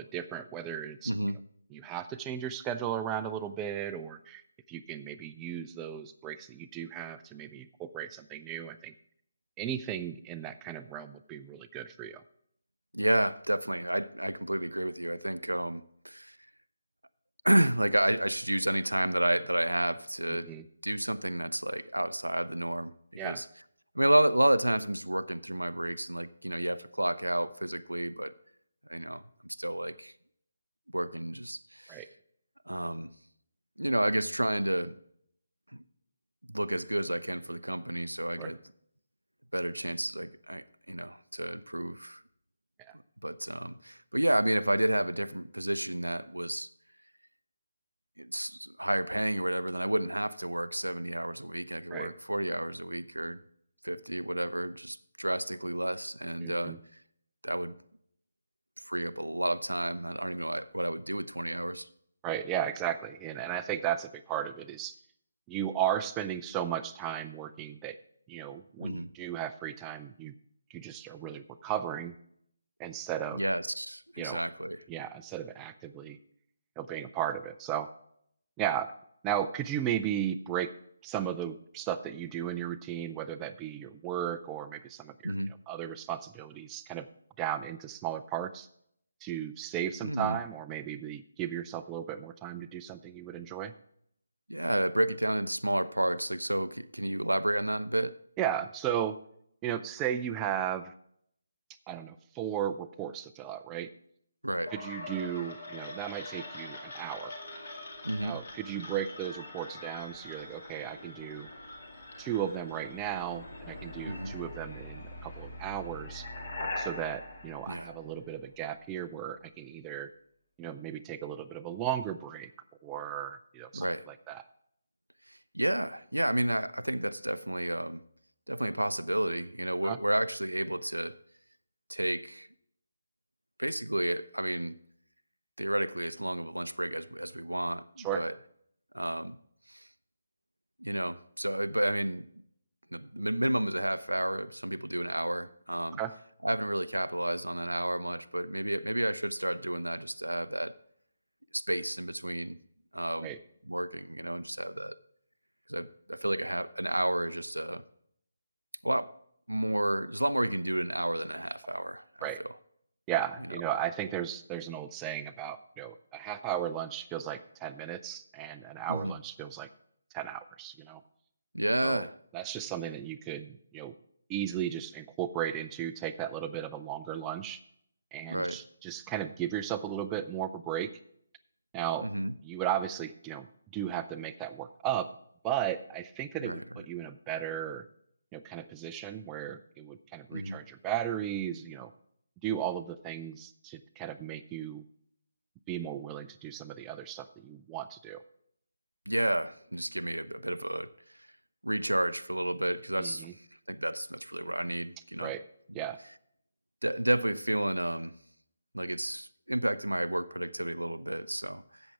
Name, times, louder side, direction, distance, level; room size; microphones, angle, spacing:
voice 1, 0.0-1.1 1.7-4.4 4.7-8.9 9.6-12.2 20.3-20.7 23.2-23.4 31.9-32.1 38.4-38.5 42.8-42.9 51.9-52.1 56.4-56.8 62.2-64.9 65.5-68.0 68.3-70.3 70.7-72.1 72.8-73.4 74.2-74.4 74.9-76.2 76.8-77.9 78.6-78.9 79.2-80.7 81.0-85.3 85.7-87.1 87.4-88.7 89.2-93.7 98.4-99.2 99.6-100.9 101.9-103.9 104.7-107.3 108.2-111.5 112.2-116.3 116.8-120.1 120.6-122.5 122.8-124.4 129.8-130.0 138.0-138.2 146.0-146.1 153.2-153.4 162.2-162.4 163.1-169.7 170.1-171.0 171.8-172.1 172.3-173.9 174.3-177.6 178.1-180.9 181.7-182.1 182.4-183.5 183.7-185.1 185.4-187.9 188.3-191.9 192.4-194.8 195.7-198.2 203.0-203.3 205.2-205.4 205.7-206.0, right 10 dB, 15° right, 0.4 m, -35 dB
voice 2, 1.1-1.5 12.9-16.4 17.4-20.5 20.8-23.4 23.9-28.3 28.9-30.1 30.9-32.0 32.7-33.1 33.8-35.0 35.7-35.8 36.5-38.6 39.5-42.2 43.2-46.7 48.2-53.4 53.8-56.8 57.4-57.8 58.9-61.9 68.8-69.1 73.3-74.8 85.2-85.5 90.0-90.4 94.5-98.2 104.4-104.7 108.0-108.4 114.0-114.4 117.7-118.0 123.7-124.1 125.3-128.0 128.5-131.2 131.9-132.5 133.6-134.8 135.6-138.3 138.9-139.4 139.7-139.8 140.8-142.3 142.9-146.0 146.4-150.7 151.5-152.6 152.9-153.3 153.7-155.0 155.7-157.8 158.8-159.1 159.5-162.5 168.9-169.1 171.5-172.1 178.3-178.6 182.0-182.3 186.4-186.6 190.3-190.6 199.1-200.9 201.6-203.3 203.7-205.3 206.8-208.1 208.7-211.6, right 1 dB, 80° right, 0.5 m, -31 dB
sound 1, 104.7-118.5, left 2 dB, 45° left, 2.1 m, -43 dB
13.0 x 8.0 x 3.5 m
figure-of-eight pair, 150°, 0 cm